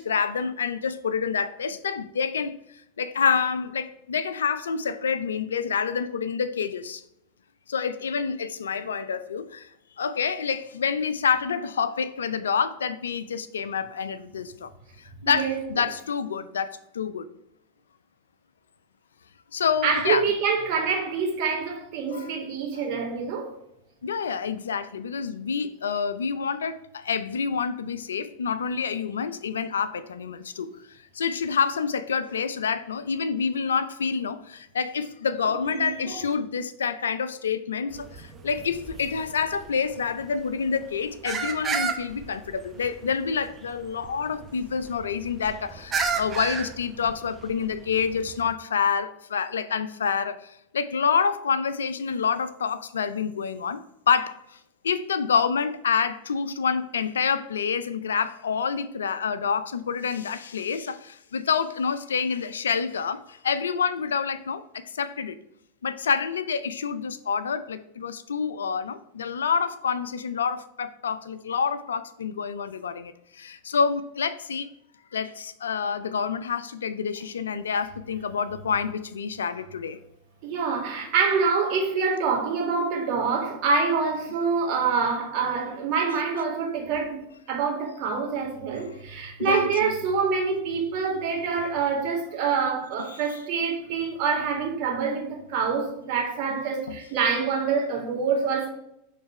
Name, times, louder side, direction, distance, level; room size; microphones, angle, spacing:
voice 1, 0.0-2.6 3.0-7.0 7.7-9.7 10.0-14.7 15.0-17.3 19.5-20.2 22.1-22.3 24.0-30.7 31.1-54.4 54.8-65.4 65.8-74.7 75.1-80.0 89.4-89.9 93.1-93.2 96.9-97.0, left 6 dB, 80° left, 0.4 m, -27 dB
voice 2, 15.3-15.8 19.8-23.5 35.7-36.2 80.4-98.7, right 5 dB, 50° right, 1.9 m, -26 dB
sound 1, 37.9-48.5, right 5 dB, 25° right, 0.8 m, -34 dB
6.6 x 3.3 x 4.4 m
hypercardioid pair, 95°, 0 cm